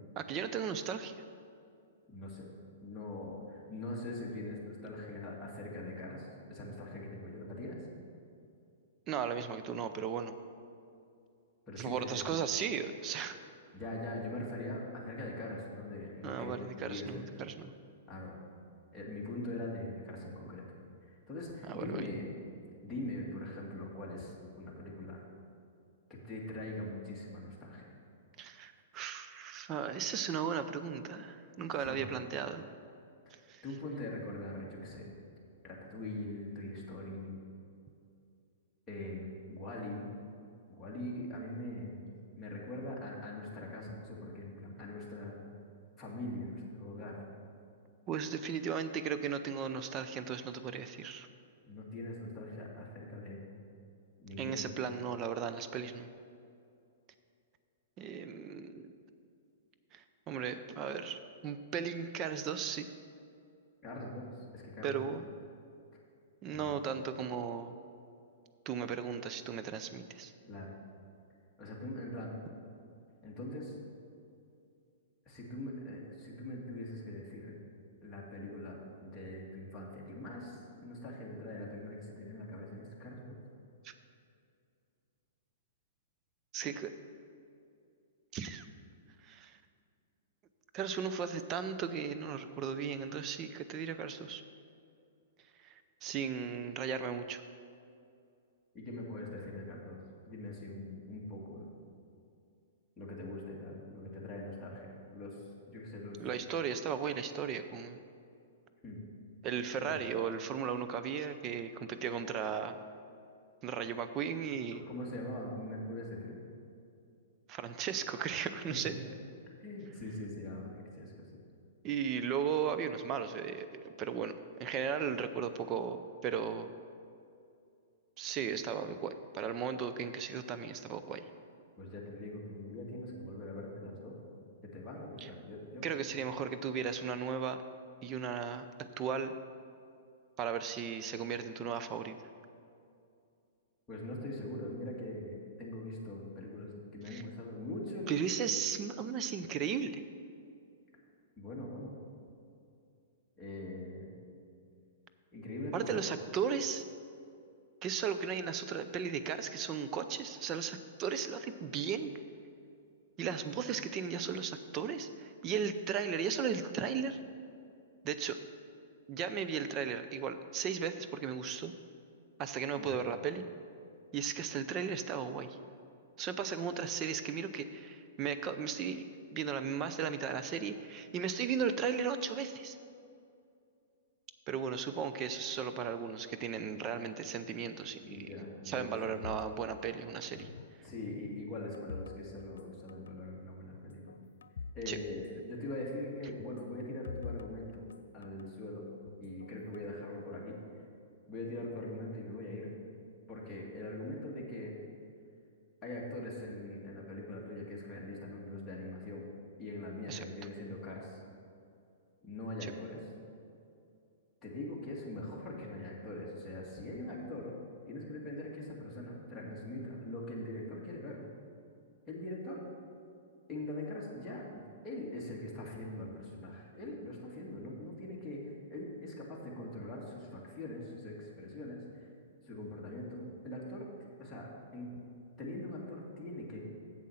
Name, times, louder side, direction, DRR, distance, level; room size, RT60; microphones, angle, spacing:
voice 1, 0.2-1.1 9.1-10.3 11.8-13.4 16.2-17.7 21.7-22.0 28.4-32.6 33.5-33.6 48.1-51.3 54.4-56.1 58.0-58.9 59.9-62.9 64.8-65.2 66.4-67.8 68.7-70.3 83.8-83.9 86.5-86.9 88.3-88.7 89.2-89.6 90.7-94.4 95.6-97.4 106.2-108.0 109.4-112.8 113.6-114.8 117.5-118.9 121.8-124.3 124.6-126.7 128.2-131.3 135.2-135.3 135.8-137.6 138.0-138.7 139.0-139.4 140.4-142.2 147.0-147.2 148.1-150.0 155.7-156.8 157.8-162.1 163.2-167.2 168.0-168.4 169.1-171.7 172.4-173.4 174.1-175.6 176.2-182.8 184.5-188.3 188.7-190.5 190.8-190.9 194.9-195.0 210.1-210.2 212.6-212.7, right 7 dB, 25° right, 10 dB, 0.4 m, -36 dB
voice 2, 2.1-2.5 2.8-7.8 11.7-12.4 13.7-17.3 18.1-18.4 18.9-20.6 21.1-22.2 22.8-25.2 26.1-27.9 31.8-32.2 33.3-33.4 33.6-35.1 35.6-37.4 38.9-40.1 40.7-42.1 42.4-45.4 46.0-47.2 51.7-53.5 54.2-54.9 63.8-65.1 66.5-66.8 70.5-70.7 71.6-72.4 73.2-73.8 75.3-77.5 78.0-83.4 98.7-100.0 100.3-101.7 103.0-106.2 108.8-109.0 109.8-110.0 114.7-116.4 118.7-119.0 119.6-121.1 131.8-134.2 134.6-135.9 143.9-148.4 151.4-151.9 153.4-154.1 155.3-156.0 172.7-173.0 188.0-189.1 190.8-194.1 194.7-197.8 198.1-198.8 199.2-200.6 201.3-202.7 203.3-204.7 205.8-209.3 209.6-211.2 212.2-213.0 214.4-217.5 217.9-221.2 222.1-222.6 223.5-228.4 228.7-232.1 232.5-233.9 234.2-234.5 234.7-235.0 235.4-236.6, left 1 dB, 15° left, -5 dB, 1.8 m, -42 dB
sound 1, 189.2-190.8 191.0-192.6 192.9-193.1 193.7-194.9 195.1-195.2 196.4-198.5 199.1-199.9, left 6 dB, 90° left, 0.3 m, -46 dB
7.6 x 7.4 x 5.7 m, 2.5 s
hypercardioid pair, 150°, 0 cm